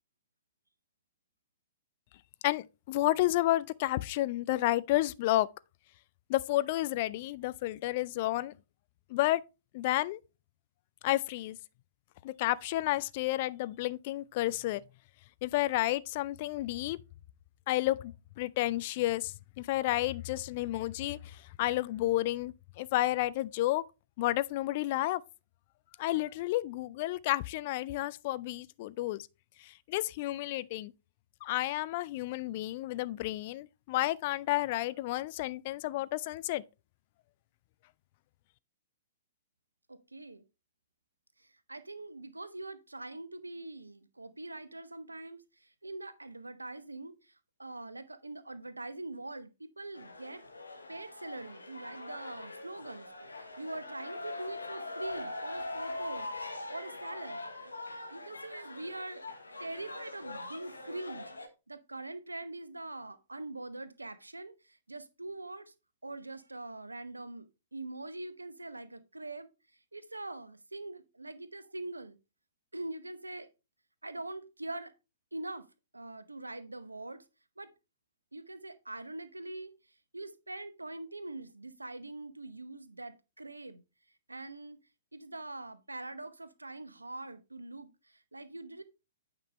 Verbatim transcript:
And what is about the caption, the writer's block? The photo is ready, the filter is on, but then I freeze. The caption, I stare at the blinking cursor. If I write something deep, I look pretentious. If I write just an emoji, I look boring. If I write a joke, what if nobody laughs? I literally Google caption ideas for beach photos. It is humiliating. I am a human being with a brain. Why can't I write one sentence about a sunset? Okay. I think because you are trying to be copywriter sometimes in the advertising, uh, like uh, in the advertising world, people get paid salary to write the slogans. You are trying to use a free photos for a salary because uh, we are terrified of being cringe. The current trend is the unbothered caption, just two words or just a random emoji. You can say like a crave. It's a sing like it a single. You can say I don't care enough uh, to write the words, but you can say ironically you spend twenty minutes deciding to use that crave, and it's the paradox of trying hard to look like you did it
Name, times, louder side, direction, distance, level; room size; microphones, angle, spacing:
voice 1, 2.4-5.5 6.3-8.5 9.1-9.4 9.7-10.2 11.0-11.6 12.2-14.8 15.4-17.0 17.7-23.8 24.2-25.2 26.0-29.3 29.6-30.9 31.4-36.6, left 16 dB, 45° left, 0.4 m, -31 dB
voice 2, 39.9-40.4 41.4-50.4 50.9-56.3 56.7-57.4 58.1-59.2 59.6-61.3 61.7-65.7 66.0-67.5 67.7-69.5 69.9-72.2 72.7-73.5 74.0-74.9 75.3-75.7 75.9-77.2 77.6-77.7 78.3-79.7 80.1-83.8 84.3-84.8 85.1-88.8, right 2 dB, 80° right, 0.7 m, -43 dB
sound 1, 49.9-61.5, left 2 dB, 80° left, 1.1 m, -42 dB
9.2 x 5.2 x 3.2 m
figure-of-eight pair, 110°, 0 cm